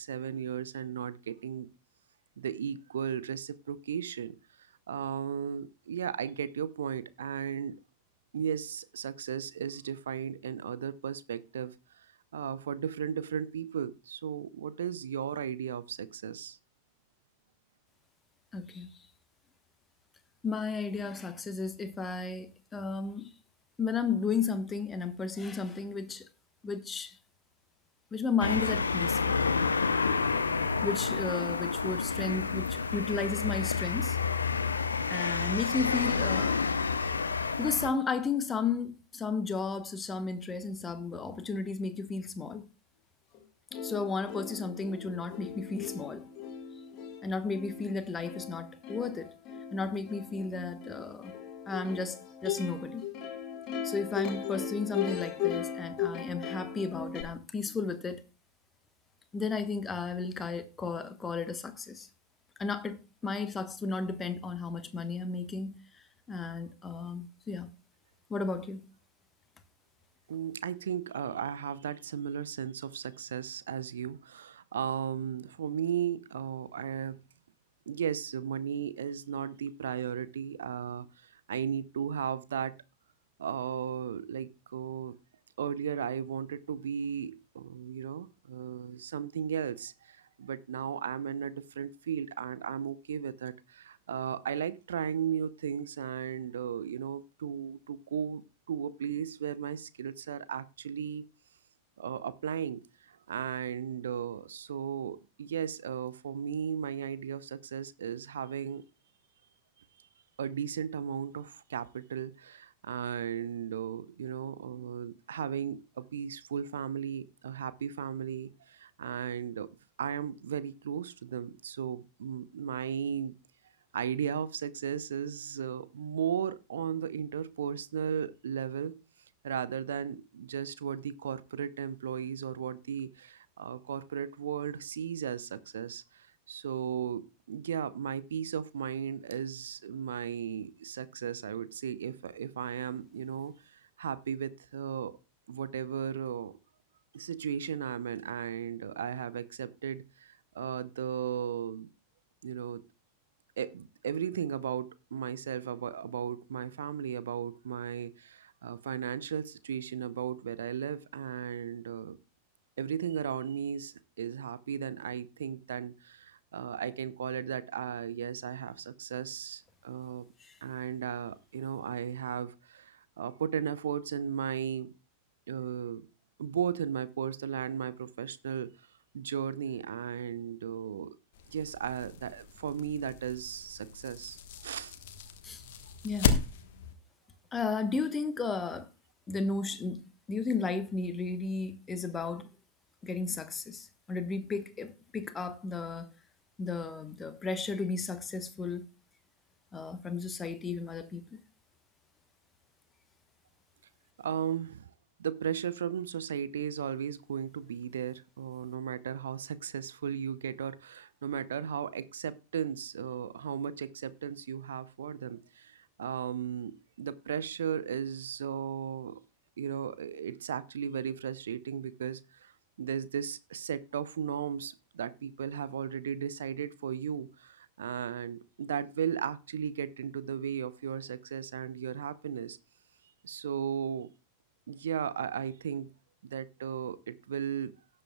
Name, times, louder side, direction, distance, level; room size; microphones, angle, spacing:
voice 1, 0.0-1.7 2.4-4.4 4.9-7.8 8.3-12.1 12.3-16.6 70.3-77.2 77.9-82.8 83.4-85.2 85.6-98.4 98.7-101.2 102.0-102.8 103.1-108.8 110.4-119.7 120.0-123.3 123.9-129.0 129.4-145.2 145.5-146.6 147.1-151.9 152.4-152.8 153.6-162.2 162.8-170.3 170.6-174.9 175.5-176.1 176.4-178.7 179.1-181.2 181.5-184.9 204.2-204.9 205.2-219.2 219.6-222.5 222.8-232.6 233.2-234.1 234.7-235.9 236.2-237.7, right 8 dB, 65° right, 0.6 m, -35 dB
voice 2, 18.5-19.0 20.4-23.3 23.8-26.3 26.6-27.2 28.1-29.3 30.8-34.2 35.1-36.6 37.6-42.7 43.7-46.3 47.2-49.3 49.7-51.3 51.7-53.1 53.8-58.2 59.3-62.1 62.6-67.7 68.3-68.9 170.4-170.6 185.4-185.6 186.0-186.3 187.5-188.9 189.3-190.0 190.3-192.5 193.0-196.1 196.6-198.9 199.7-201.4, left 4 dB, 15° left, 1.2 m, -34 dB
sound 1, 28.4-37.9, left 5 dB, 75° left, 0.8 m, -29 dB
Plucked string instrument, 43.3-43.4 43.7-57.2, left 8 dB, 35° left, 2.3 m, -37 dB
sound 2, 181.3-186.9, left 6 dB, 55° left, 1.2 m, -35 dB
17.5 x 7.7 x 2.3 m
figure-of-eight pair, 90°, 0 cm